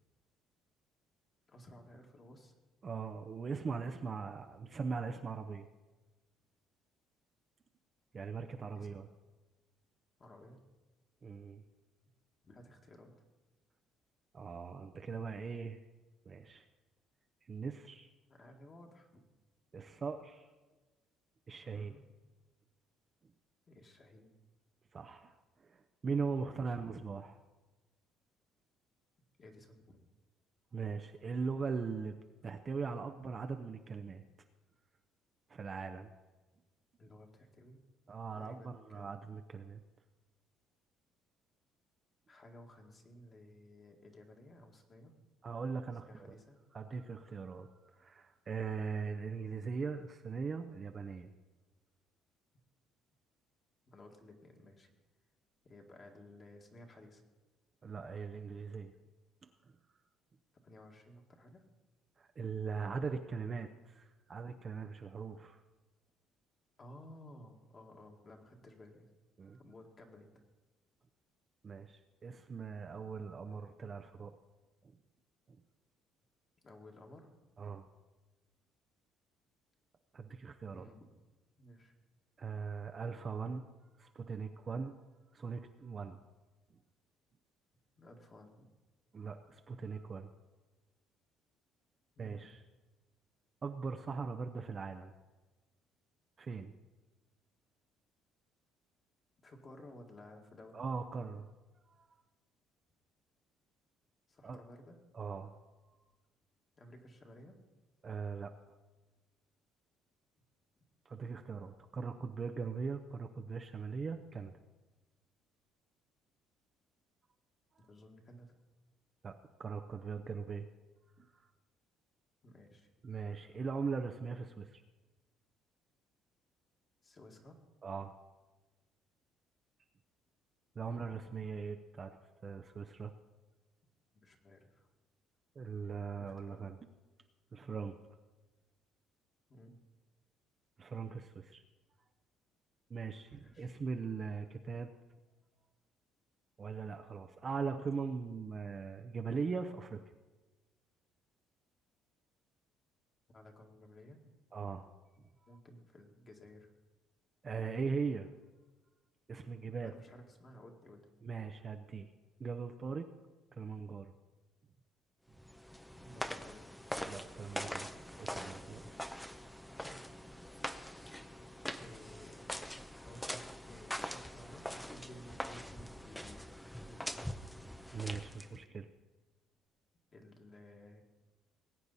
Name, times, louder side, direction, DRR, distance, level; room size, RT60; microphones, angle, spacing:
voice 1, 1.5-2.5 8.7-8.9 10.2-10.6 12.4-13.1 18.3-19.3 21.7-22.0 23.7-24.3 29.4-30.0 37.0-37.8 38.4-39.1 42.3-45.1 46.0-46.6 53.9-54.9 55.6-57.2 60.6-61.6 66.8-69.1 69.6-70.3 76.6-77.3 80.7-81.0 81.6-81.9 88.0-88.7 92.2-92.5 99.4-100.8 104.3-105.0 106.8-107.6 117.8-118.6 122.4-122.9 127.0-127.6 134.2-134.9 136.2-136.7 139.5-139.8 143.4-143.7 153.3-154.3 155.5-156.7 159.8-161.1 166.0-166.7 169.8-170.2 171.7-172.4 172.9-177.5 180.1-181.0, left 1 dB, 30° left, 2 dB, 1.9 m, -56 dB
voice 2, 2.8-5.7 8.1-9.1 11.2-11.6 14.3-15.8 16.3-16.7 17.5-18.1 19.7-20.5 21.5-22.0 24.9-27.4 30.7-32.2 32.4-34.2 35.5-36.1 38.1-39.8 45.4-46.4 46.7-51.3 57.8-58.9 59.4-59.5 62.2-65.6 69.4-69.6 71.6-74.3 74.8-74.9 75.5-75.6 77.6-77.9 80.1-80.9 82.4-83.7 84.0-84.9 85.3-86.2 89.1-90.3 92.2-92.6 93.6-95.1 96.4-96.7 100.7-101.5 101.9-102.1 104.4-104.6 105.1-105.6 105.9-106.0 108.0-108.5 111.1-114.5 117.8-117.9 119.2-120.7 121.2-121.3 123.0-124.8 127.8-128.1 130.7-132.2 132.4-133.1 135.6-136.8 137.5-138.0 140.8-141.6 142.9-144.9 146.6-150.0 154.5-154.9 157.4-158.3 159.3-159.9 161.2-162.1 162.4-163.1 163.5-164.1 167.0-168.8 177.9-178.9, right 5 dB, 30° right, 6 dB, 0.7 m, -40 dB
footsteps walking toward and away, 165.4-178.7, equal, 5° left, 0.6 m, -44 dB
19.5 x 8.7 x 4.1 m, 1.2 s
cardioid pair, 125°, 0 cm